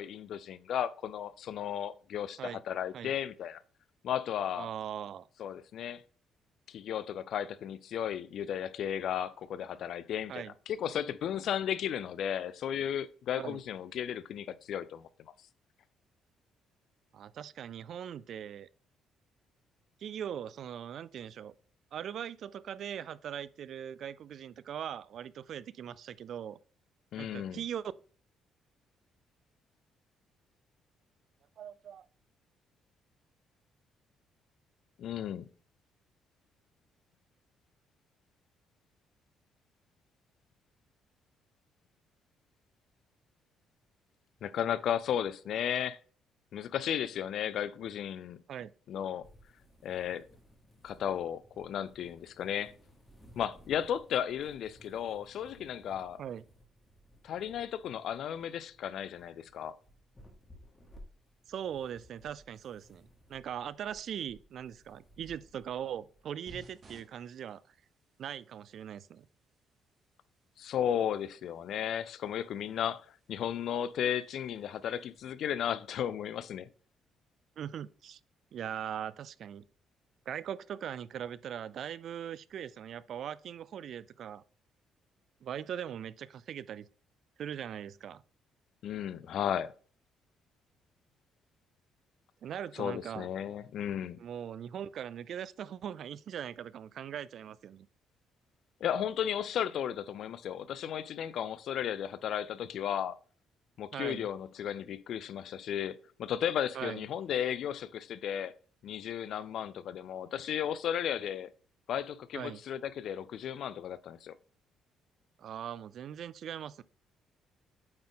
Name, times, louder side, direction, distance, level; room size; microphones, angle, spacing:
voice 1, 0.0-3.6 4.0-4.7 5.4-6.0 6.7-15.1 27.1-27.6 35.0-35.5 44.4-46.0 46.5-48.4 48.9-49.3 49.8-50.2 50.8-52.7 53.4-56.2 57.2-59.7 70.6-73.0 73.3-76.7 88.8-89.7 92.7-94.2 98.8-103.2 103.8-108.5 108.8-111.5 111.9-114.3, left 9 dB, 65° left, 0.4 m, -34 dB
voice 2, 4.6-5.3 10.3-10.5 13.4-13.6 17.1-18.7 20.0-21.5 21.9-26.6 27.2-27.9 31.6-32.0 48.5-48.7 56.2-56.4 61.5-67.6 68.2-69.3 77.6-78.2 78.5-79.6 80.3-84.4 85.4-86.9 87.4-88.2 92.4-93.3 94.2-97.9 103.9-104.3 106.7-107.0 112.3-112.6 115.4-116.8, right 9 dB, 60° right, 0.3 m, -40 dB
sound 1, 49.2-66.2, equal, 20° left, 2.0 m, -59 dB
sound 2, 66.5-75.2, right 2 dB, 45° right, 1.7 m, -61 dB
8.7 x 4.0 x 3.7 m
cardioid pair, 105°, 0 cm